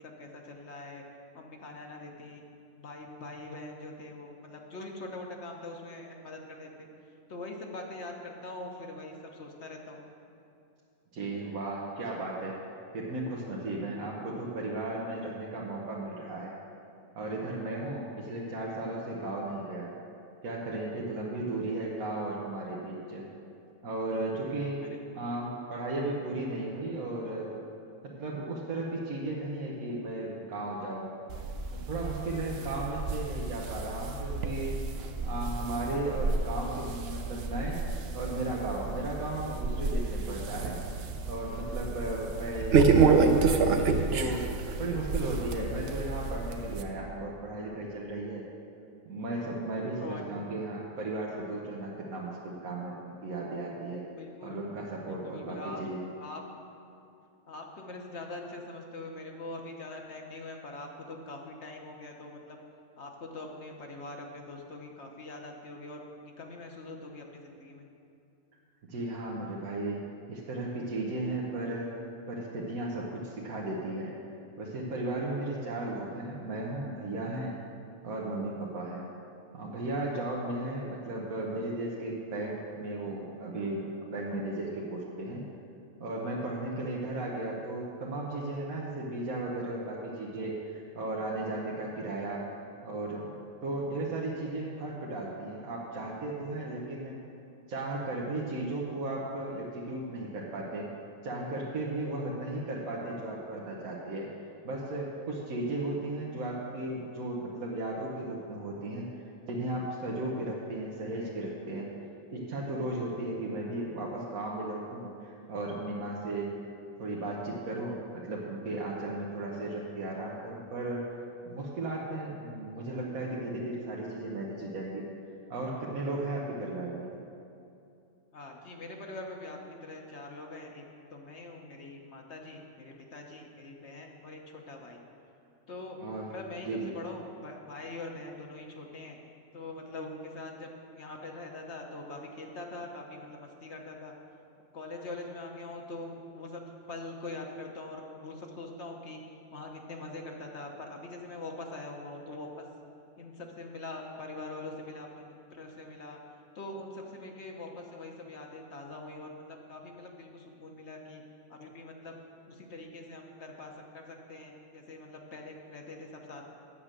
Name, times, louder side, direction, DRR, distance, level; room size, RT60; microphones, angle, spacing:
voice 1, 0.0-1.0 1.3-2.4 2.8-6.9 7.3-10.1 24.8-25.0 50.0-50.2 54.2-54.6 55.1-55.8 56.2-56.4 57.5-62.6 63.0-67.9 128.3-130.8 131.1-135.0 135.7-136.0 136.3-139.2 139.5-144.1 144.7-146.6 146.9-149.2 149.5-152.7 153.2-156.2 156.5-161.2 161.5-162.2 162.5-166.5, left 2 dB, 55° left, 2 dB, 1.2 m, -43 dB
voice 2, 11.1-12.6 12.9-16.5 17.2-19.9 20.4-23.3 23.8-24.8 25.1-27.6 28.0-31.1 31.7-34.8 35.2-37.8 38.1-40.8 41.2-42.7 43.0-48.4 49.1-54.0 54.4-56.0 68.9-71.9 72.3-74.2 74.6-77.5 78.0-79.1 79.5-85.4 86.0-92.5 92.8-93.4 93.6-97.2 97.7-100.9 101.2-104.3 104.6-109.1 109.5-111.9 112.3-116.6 117.0-121.0 121.4-125.1 125.5-127.1 136.0-136.3 136.6-136.9, right 2 dB, 90° right, -4 dB, 1.5 m, -35 dB
sound 1, 31.3-46.8, right 4 dB, 55° right, 0.8 m, -29 dB
8.6 x 7.4 x 6.7 m, 2.6 s
omnidirectional pair, 1.4 m